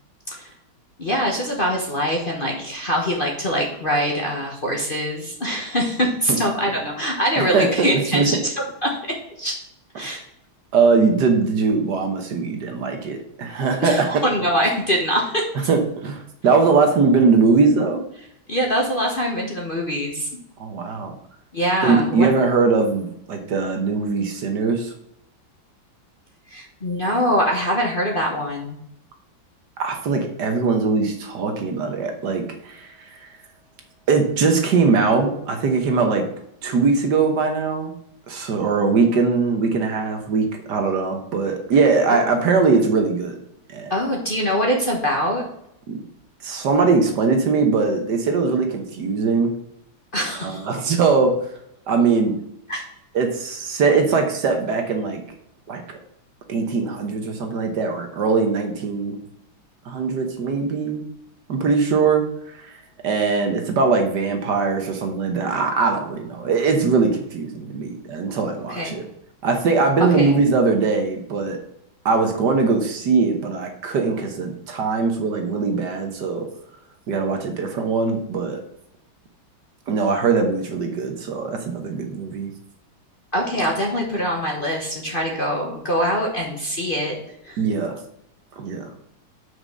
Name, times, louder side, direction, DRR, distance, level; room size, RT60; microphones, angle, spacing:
voice 1, 1.0-9.0 9.4-9.6 10.0-10.2 13.8-15.4 18.5-20.3 21.5-22.3 26.5-28.8 42.1-42.5 43.9-45.4 50.1-50.7 52.7-52.8 68.7-69.0 70.1-70.3 83.3-87.2 87.4-87.6, equal, 35° left, 0 dB, 1.1 m, -23 dB
voice 2, 7.4-8.3 9.9-10.1 10.7-14.2 15.7-18.0 20.6-21.1 21.8-24.9 29.8-33.3 34.1-36.2 36.6-37.9 38.3-43.4 43.7-43.9 45.9-46.0 46.4-49.5 50.4-51.4 51.9-52.4 53.1-55.2 55.7-56.0 56.5-59.2 59.8-61.0 61.5-62.2 62.6-62.7 63.0-69.0 69.4-71.6 72.0-76.4 77.1-78.6 79.9-82.5 83.5-83.7 87.6-88.0 88.6-88.9, right 4 dB, 60° right, 4 dB, 1.6 m, -21 dB
5.8 x 4.8 x 6.6 m, 0.76 s
omnidirectional pair, 2.2 m